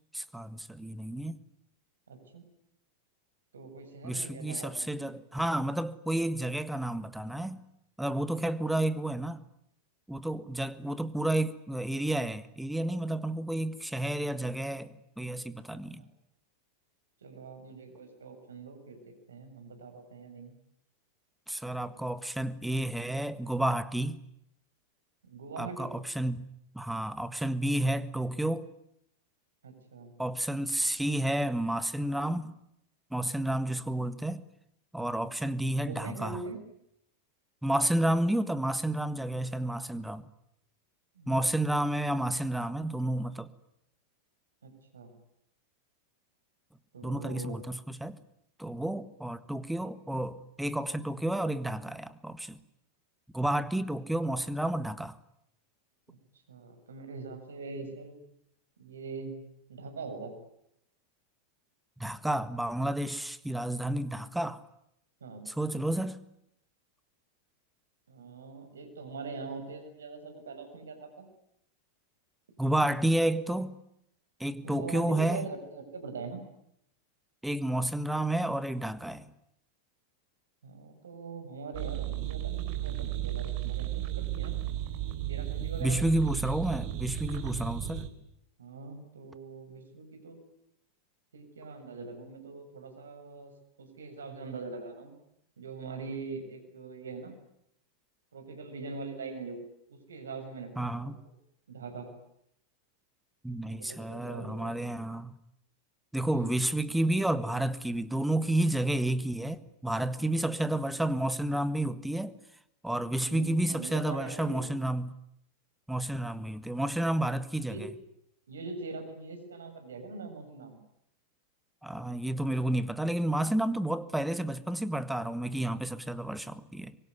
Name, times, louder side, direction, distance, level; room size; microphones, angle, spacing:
voice 1, 0.1-1.4 4.0-7.6 8.0-9.4 10.1-16.0 21.5-24.2 25.6-26.5 26.8-28.7 30.2-32.5 33.1-34.4 34.9-36.4 37.6-40.2 41.3-43.5 47.0-48.2 48.6-52.6 53.3-55.2 62.0-64.6 65.5-66.2 72.6-73.7 74.4-75.5 77.4-79.3 85.8-88.0 100.8-101.2 103.4-105.3 106.1-112.3 112.8-115.1 115.9-117.8 121.8-127.0, right 1 dB, 5° right, 1.6 m, -31 dB
voice 2, 2.1-2.5 3.5-5.1 8.3-8.4 15.7-16.1 17.2-20.5 25.3-25.9 29.6-30.1 35.7-36.6 41.1-41.7 44.6-45.1 46.9-47.6 56.1-56.2 56.5-58.1 58.8-59.3 59.7-60.3 65.2-65.5 68.1-71.3 74.6-76.4 80.6-82.5 82.8-84.5 85.3-86.0 88.6-90.4 91.3-93.5 93.8-95.1 95.6-97.4 98.3-99.6 99.9-101.1 101.7-102.1 103.7-105.0 106.3-106.5 113.2-114.8 117.6-117.9 118.5-120.8, right 4 dB, 70° right, 7.1 m, -42 dB
sound 1, 81.7-88.1, right 13 dB, 50° right, 3.7 m, -34 dB
26.0 x 23.5 x 9.7 m
figure-of-eight pair, 90°, 0 cm